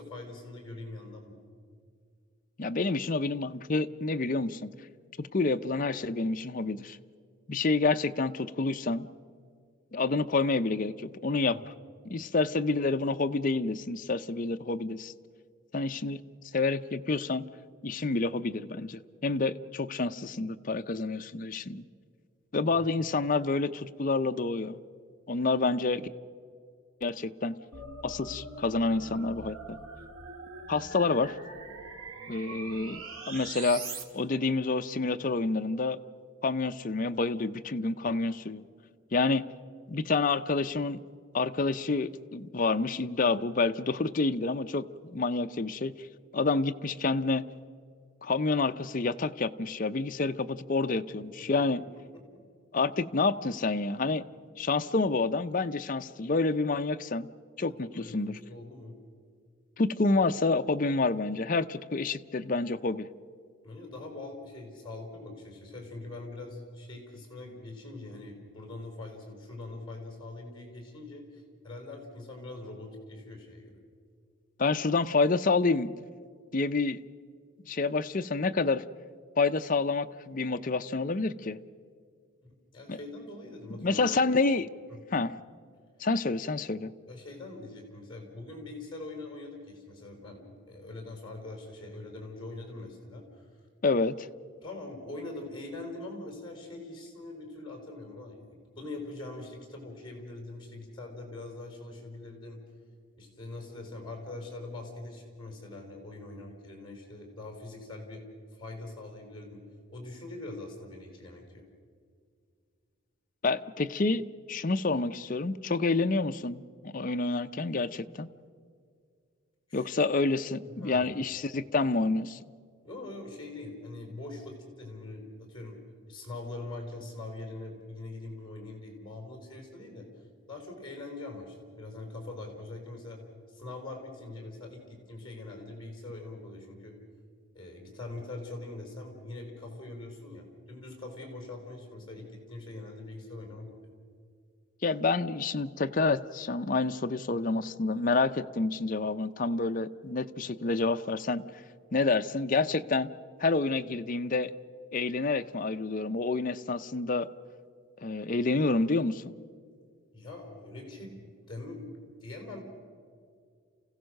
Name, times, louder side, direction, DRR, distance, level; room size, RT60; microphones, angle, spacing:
voice 1, 0.0-1.4 11.5-11.7 22.7-22.9 51.4-51.6 52.1-52.2 57.8-59.0 63.6-73.7 82.7-84.2 84.9-85.0 87.1-93.5 94.6-102.6 103.2-108.2 108.5-109.6 109.9-111.7 119.7-119.9 120.7-121.1 122.8-125.8 126.1-130.1 130.5-133.2 133.5-137.0 137.5-143.7 160.1-161.9 162.2-162.6, left 2 dB, 25° left, 2 dB, 4.7 m, -43 dB
voice 2, 2.6-4.7 5.2-7.0 7.5-9.1 9.9-11.6 12.0-15.1 15.7-16.2 16.5-17.5 17.8-21.9 22.5-24.8 25.3-26.1 27.0-27.6 28.0-29.8 30.7-31.4 32.3-33.0 33.3-33.8 34.1-36.0 36.4-38.7 39.1-39.5 39.9-41.0 41.3-45.9 46.3-47.5 48.2-51.8 52.7-54.2 54.6-57.3 57.6-58.3 59.8-63.1 74.6-76.0 76.5-77.0 77.6-78.8 79.4-81.6 82.9-83.0 83.8-84.7 85.1-85.3 86.0-86.9 93.8-94.3 113.4-118.3 119.7-122.4 144.8-151.4 151.9-153.1 153.4-154.5 154.9-157.3 158.0-159.4, left 3 dB, 40° left, 8 dB, 0.5 m, -28 dB
sound 1, 27.7-34.0, right 3 dB, 90° right, 2.0 m, -42 dB
28.5 x 16.0 x 6.5 m, 2.1 s
head